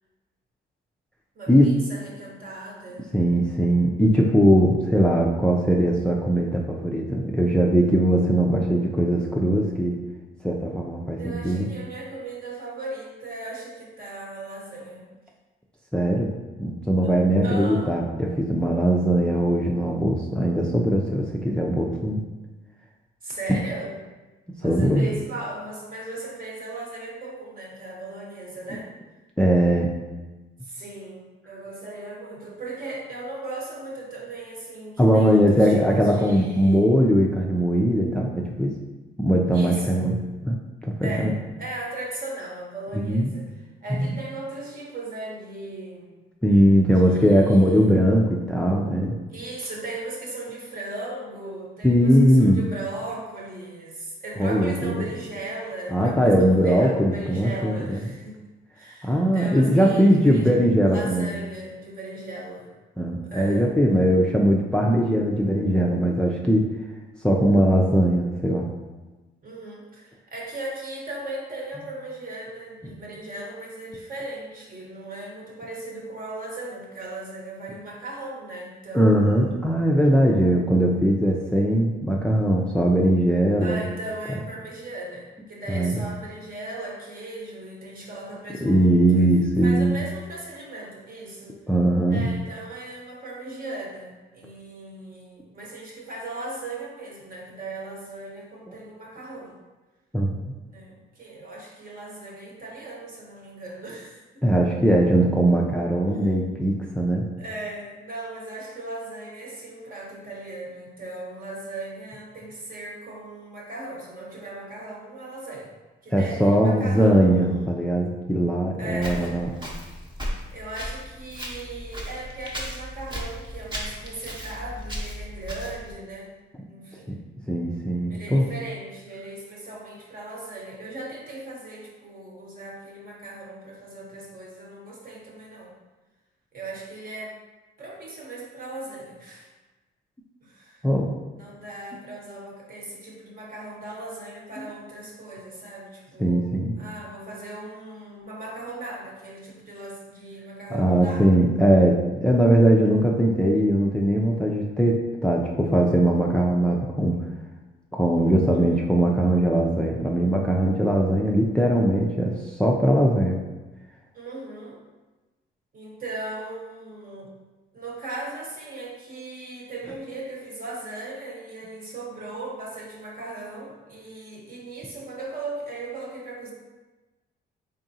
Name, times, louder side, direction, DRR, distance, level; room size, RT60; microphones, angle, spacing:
voice 1, 1.3-3.1 11.2-15.1 16.9-17.1 17.4-17.9 23.2-23.9 24.6-28.9 30.6-36.9 39.5-40.1 41.0-41.3 41.6-46.1 46.8-47.9 49.3-58.4 58.7-60.5 60.9-62.7 63.2-63.7 69.4-79.6 83.6-89.4 89.6-91.6 92.1-99.6 100.7-104.2 107.4-115.7 116.0-117.7 118.8-119.3 120.5-126.3 126.7-127.2 128.1-135.7 136.5-137.3 137.8-139.5 140.4-140.9 141.3-151.3 158.5-158.8 164.1-164.8 165.7-167.3 167.7-176.5, right 2 dB, 45° right, -2 dB, 1.0 m, -37 dB
voice 2, 3.1-10.0 10.4-11.7 15.9-16.3 16.6-22.2 24.6-25.1 29.4-29.9 35.0-38.7 39.2-40.6 40.8-41.3 42.9-43.3 43.9-44.2 46.4-49.2 51.8-52.6 54.4-55.0 55.9-58.0 59.0-61.3 63.0-66.7 67.2-68.7 78.9-83.8 85.7-86.0 88.6-89.9 91.7-92.3 100.1-100.3 104.4-107.3 116.1-119.5 127.1-127.2 127.5-128.4 140.8-141.1 144.6-144.7 146.2-146.8 150.8-157.2 157.9-163.4, right 1 dB, 5° left, -1 dB, 0.4 m, -20 dB
Walk footsteps, 119.0-126.0, equal, 25° right, 0.8 m, -36 dB
3.6 x 3.6 x 2.7 m, 1.2 s
cardioid pair, 90°, 20 cm